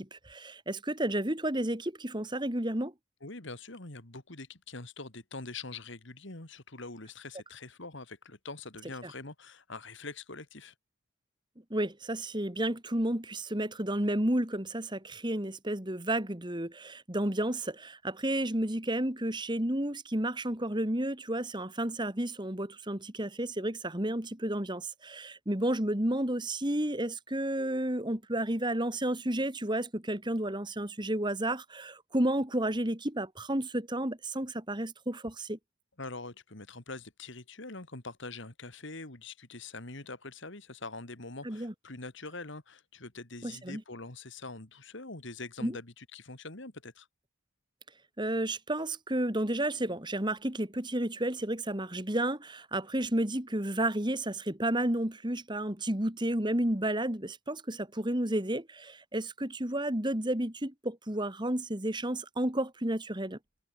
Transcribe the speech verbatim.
équipe. Est-ce que tu as déjà vu, toi, des équipes qui font ça régulièrement? Oui, bien sûr, hein, il y a beaucoup d'équipes qui instaurent des temps d'échange réguliers, hein, surtout là où le stress est très fort, hein. Avec le temps, ça C'est devient clair. vraiment un réflexe collectif. Oui, ça, c'est bien que tout le monde puisse se mettre dans le même moule, comme ça, ça crée une espèce de vague de d'ambiance. Après, je me dis quand même que chez nous, ce qui marche encore le mieux, tu vois, c'est en fin de service où on boit tous un petit café. C'est vrai que ça remet un petit peu d'ambiance. Mais bon, je me demande aussi, est-ce qu'on peut arriver à lancer un sujet, tu vois? Est-ce que quelqu'un doit lancer un sujet au hasard? Comment encourager l'équipe à prendre ce temps, bah, sans que ça paraisse trop forcé? Alors, heu, tu peux mettre en place des petits rituels, hein, comme partager un café ou discuter cinq minutes après le service, ça, ça rend des moments Très bien. plus naturels, hein. Tu veux peut-être Ouais, des c'est idées vrai. pour lancer ça en douceur ou des exemples Mmh. d'habitudes qui fonctionnent bien, peut-être? Heu, je pense que donc déjà, c'est bon, j'ai remarqué que les petits rituels, c'est vrai que ça marche bien. Après, je me dis que varier, ça serait pas mal non plus. Je sais pas, un petit goûter ou même une balade, bah, je pense que ça pourrait nous aider. Est-ce que tu vois d'autres habitudes pour pouvoir rendre ces échanges encore plus naturels?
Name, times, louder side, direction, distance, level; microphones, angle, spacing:
voice 1, 0.0-2.9 11.7-35.6 41.4-41.7 43.4-43.8 45.6-45.8 48.2-63.4, right 1 dB, 20° right, 2.1 m, -31 dB
voice 2, 3.2-10.7 36.0-47.1, left 3 dB, 55° left, 2.5 m, -44 dB
head